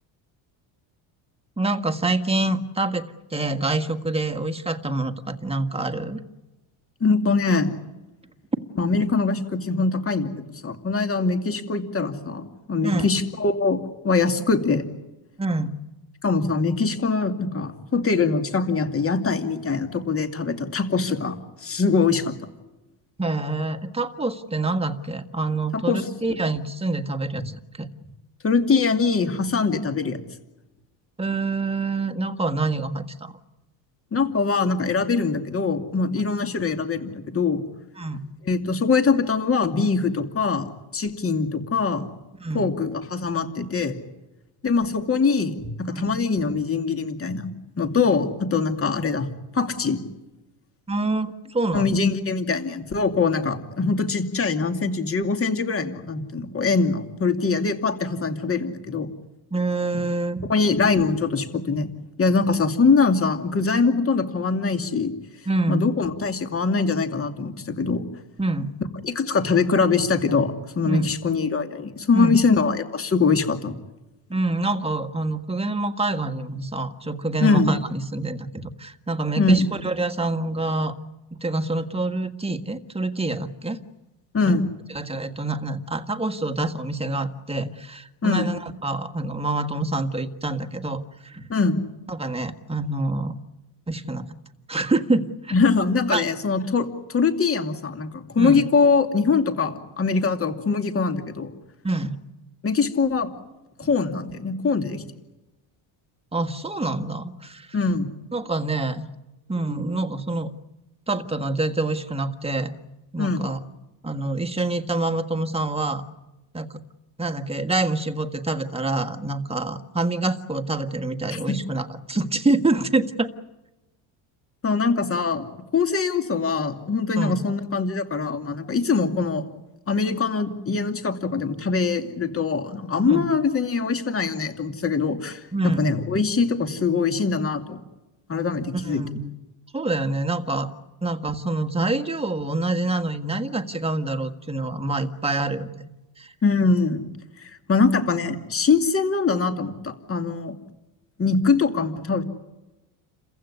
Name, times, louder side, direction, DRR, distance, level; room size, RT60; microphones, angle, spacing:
voice 1, 1.6-3.0 3.3-6.2 12.8-13.0 15.4-15.7 23.2-27.9 31.2-33.3 38.0-38.3 42.4-42.7 45.6-46.1 50.9-51.9 59.5-60.5 65.4-65.9 68.4-68.7 70.8-71.1 72.1-72.4 74.3-80.9 81.4-83.8 84.4-84.6 84.9-91.5 92.1-93.3 93.9-94.2 94.7-95.5 96.1-96.3 98.4-98.6 101.8-102.1 106.3-107.8 108.3-109.1 109.5-110.5 111.1-112.7 113.1-113.6 114.0-116.0 116.5-116.7 117.2-123.3 127.1-127.4 133.0-133.3 135.5-135.9 138.7-139.3 139.7-140.7 141.0-145.7 146.2-146.3, right 2 dB, 10° right, 8 dB, 1.7 m, -26 dB
voice 2, 7.0-7.7 8.8-14.9 16.2-22.3 25.7-26.0 26.3-26.4 28.4-30.2 34.1-37.6 38.5-40.7 40.9-42.1 42.5-43.9 44.6-47.5 47.8-49.3 49.5-50.0 51.7-59.1 60.5-61.9 62.2-65.1 65.7-68.0 69.0-73.7 77.4-77.7 79.4-79.6 84.3-84.6 88.2-88.5 91.5-91.8 95.5-101.5 102.6-103.3 103.8-105.0 107.7-108.1 113.2-113.4 121.3-121.6 124.6-125.5 125.7-129.4 129.9-135.4 135.8-137.8 138.3-139.0 146.4-147.1 147.4-150.5 151.2-152.2, left 4 dB, 25° left, 7 dB, 2.5 m, -23 dB
29.5 x 15.5 x 9.7 m, 1.0 s
cardioid pair, 115°, 50 cm